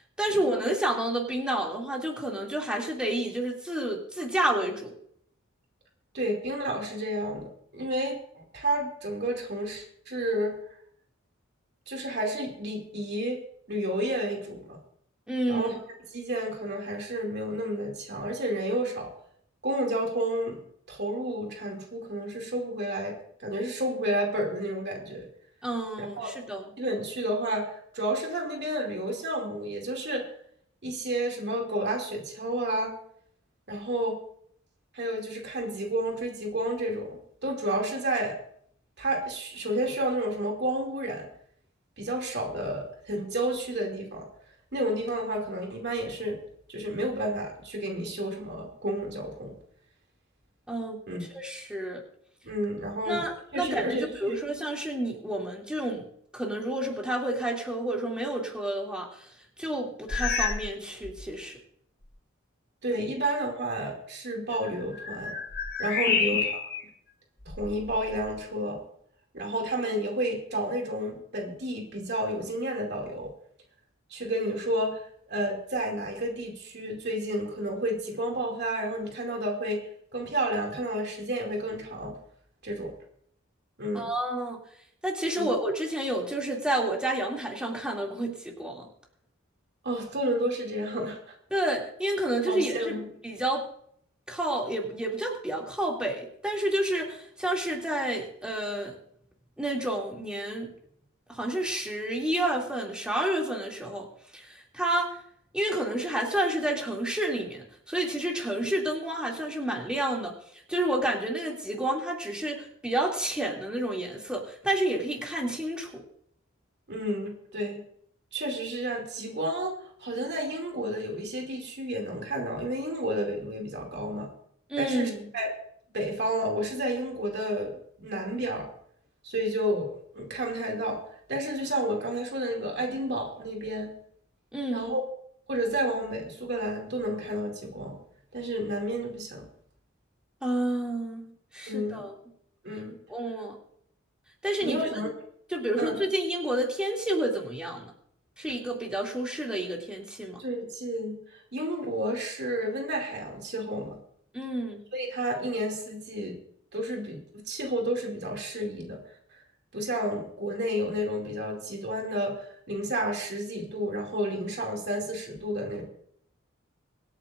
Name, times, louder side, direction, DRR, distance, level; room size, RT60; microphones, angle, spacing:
voice 1, 0.2-4.9 15.3-15.8 25.6-26.7 50.7-52.0 53.1-56.1 56.3-59.3 59.6-61.6 66.1-66.2 83.9-84.6 85.0-88.9 91.5-93.0 93.2-93.7 94.3-98.9 99.6-100.7 101.3-104.1 104.3-105.2 105.5-110.3 110.7-116.0 124.7-125.3 134.5-134.9 140.4-142.1 143.1-143.6 144.4-144.8 145.5-147.9 148.4-150.4 154.3-154.8, right 1 dB, 5° right, -1 dB, 2.5 m, -30 dB
voice 2, 6.1-10.6 11.9-13.4 13.7-14.8 15.5-15.8 16.1-19.1 19.6-20.6 20.9-25.3 26.0-26.3 26.8-30.3 30.8-32.9 33.7-34.2 34.9-38.4 39.0-41.3 42.0-44.3 44.7-46.4 46.7-49.6 51.1-51.2 52.4-53.2 53.5-54.4 62.8-65.3 65.8-66.6 67.5-68.8 69.3-73.3 74.1-79.8 80.1-82.1 82.6-82.9 83.8-84.1 85.4-85.5 89.8-91.3 92.5-93.1 116.9-117.8 118.3-119.7 120.0-124.3 124.8-125.5 125.9-128.7 129.2-131.0 131.3-133.9 134.7-135.0 135.5-138.0 138.3-139.5 141.7-142.0 142.6-143.0 144.6-145.1 145.8-146.0 150.4-154.0 154.9-156.4 156.7-159.0 159.7-165.9, right 1 dB, 55° right, 1 dB, 2.5 m, -31 dB
sound 1, 60.1-60.7 61.0-61.4 62.0-62.1 64.5-66.8 67.4-68.4, left 5 dB, 50° left, 1.5 m, -30 dB
24.5 x 9.0 x 2.5 m, 0.65 s
head